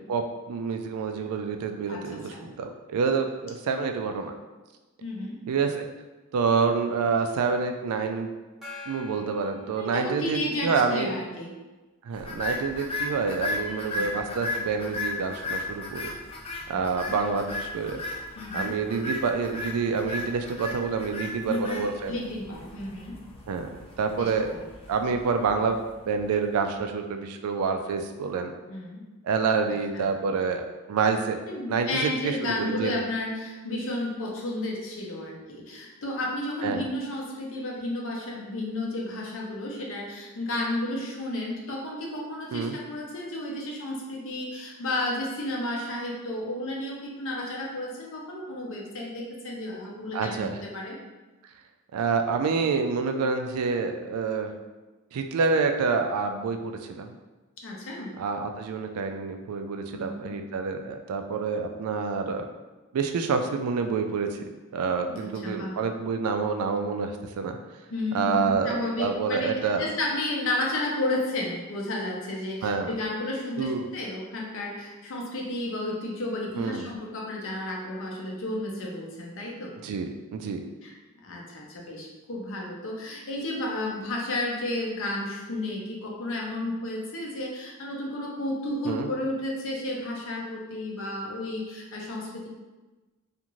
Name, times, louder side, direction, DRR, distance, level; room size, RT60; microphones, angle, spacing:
voice 1, 0.1-4.3 5.5-5.9 6.3-8.3 8.9-11.1 12.0-16.1 16.7-18.0 18.5-22.1 23.5-24.5 24.9-25.8 26.1-28.5 29.2-31.4 31.7-33.0 36.6-36.8 42.5-42.8 50.1-50.6 51.9-54.5 55.1-57.1 58.2-62.5 62.9-64.4 64.7-67.6 68.1-69.8 72.6-72.9 73.6-73.9 76.6-76.9 79.8-80.6 88.8-89.1, right 5 dB, 90° right, 6 dB, 0.3 m, -27 dB
voice 2, 1.9-2.5 5.0-5.4 9.7-11.5 13.9-14.1 16.7-16.8 18.4-18.7 21.4-21.8 22.1-23.2 24.2-24.7 28.7-29.0 29.9-30.1 31.5-51.0 57.6-58.1 59.9-60.3 60.8-60.9 65.1-65.7 67.9-68.4 68.6-69.5 69.8-79.8 80.8-80.9 81.2-92.5, left 1 dB, 65° left, -1 dB, 0.6 m, -32 dB
Gong, 8.6-10.6, left 3 dB, ahead, 0.8 m, -45 dB
sound 1, 12.2-26.5, left 2 dB, 25° left, 0.3 m, -35 dB
2.5 x 2.5 x 3.0 m, 1.2 s
head